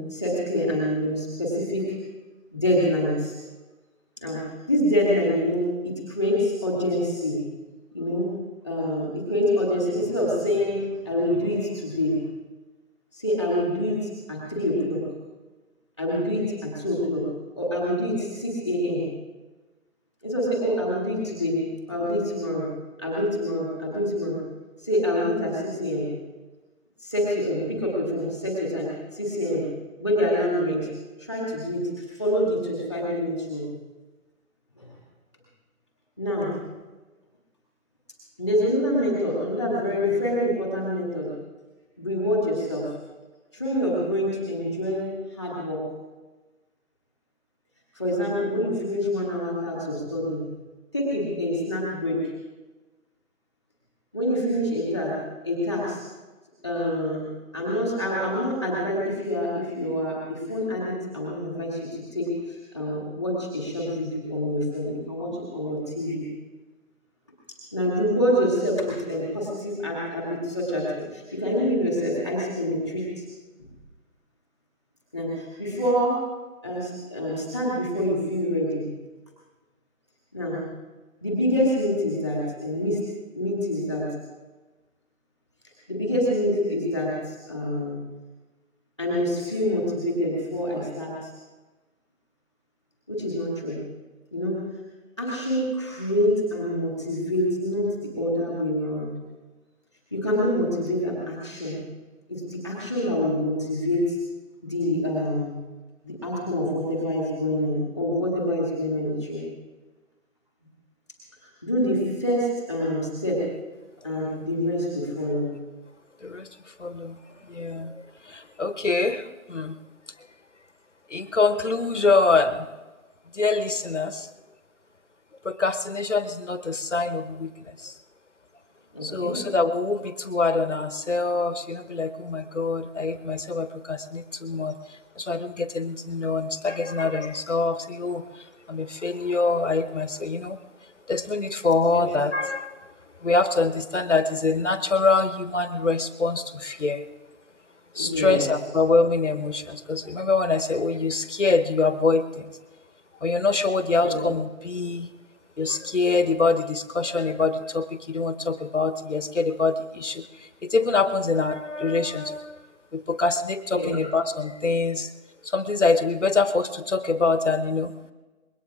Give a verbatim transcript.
set clear and um, specific deadlines. Uh, this deadline, you know, it creates urgency. You know, um, it creates urgency instead of saying I will do it today. Say I will do it at three o'clock. I will do it at two o'clock, or I will do it six a m. Instead of saying, oh, I will do it today, I will do it tomorrow, I will do it tomorrow, I will do it tomorrow. Say I will do it at six a m. Set your pick up your phone, set your time, six a m. When the alarm rings, try to do it, follow the twenty-five minutes rule. Now, there's another method, another very, very important method. Reward yourself. Train your brain to enjoy hard work. For example, when you finish one hour task of study, take a, a snack break. When you finish a, ta- a task, um, I'm not, I'm not advising if you are, if you are a phone addict, I will advise you to take, um, watch a short video on your phone, you can watch it on your T V. Now, reward yourself with a positive habits such as you can give yourself ice cream treat. Now, before uh, uh, stand before you feel ready. Now, the biggest myth is that the myth, myth is that the biggest myth is that um, I must feel motivated before I start, which is not true. You know. Action creates and motivates, not the other way around. You cannot motivate an action. It's the action that will motivate the um, the outcome of whatever is going on or whatever is going on with you. Do the first um, step and the rest will follow. The rest will follow. Yeah. Okay. Hmm. In conclusion, dear listeners, procrastination is not a sign of weakness. So, so that we won't be too hard on ourselves, you know, be like, oh my God, I hate myself, I procrastinate too much. That's why I don't get anything done. Start getting out on yourself, say, oh, I'm a failure, I hate myself, you know. There's no need for all that. We have to understand that it's a natural human response to fear, stress, and Yes. overwhelming emotions. Because remember when I said, when you're scared, you avoid things. When you're not sure what the outcome will be, you're scared about the discussion, about the topic, you don't want to talk about it, you're scared about the issue. It even happens in our relationship. We procrastinate talking about some things, some things that it will be better for us to talk about and, you know,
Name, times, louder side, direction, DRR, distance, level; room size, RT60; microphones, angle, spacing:
voice 1, 0.0-2.0 2.5-3.3 4.2-4.4 4.7-7.4 7.9-8.3 8.6-12.2 13.1-15.0 16.0-17.2 17.5-19.0 20.2-22.7 23.0-24.4 24.8-26.1 27.0-29.7 30.0-30.9 31.2-33.7 34.8-34.9 36.2-36.5 38.4-41.3 42.0-42.9 43.5-45.8 47.9-50.5 50.9-52.2 54.1-55.2 55.4-56.0 56.6-57.2 57.5-66.3 67.7-73.2 75.1-76.2 76.6-78.8 80.3-80.6 81.2-83.0 83.3-84.1 85.9-88.0 89.0-91.3 93.1-93.8 94.3-94.6 95.2-99.1 100.1-101.8 102.3-104.2 104.6-105.5 106.0-109.4 111.6-113.4 114.0-115.5 117.2-117.3 128.9-129.4 141.9-142.0 147.9-148.5 154.0-154.2 163.7-164.0, left 1 dB, 5° right, -5 dB, 1.6 m, -26 dB
voice 2, 116.8-117.2 117.5-117.9 118.2-119.8 121.1-122.7 123.3-124.3 125.4-127.9 129.0-140.6 141.1-142.8 143.2-147.0 147.9-152.5 153.2-155.1 155.6-162.5 162.9-165.1 165.4-167.9, left 3 dB, 55° left, 10 dB, 1.1 m, -25 dB
26.5 x 21.5 x 2.5 m, 1.2 s
figure-of-eight pair, 170°, 42 cm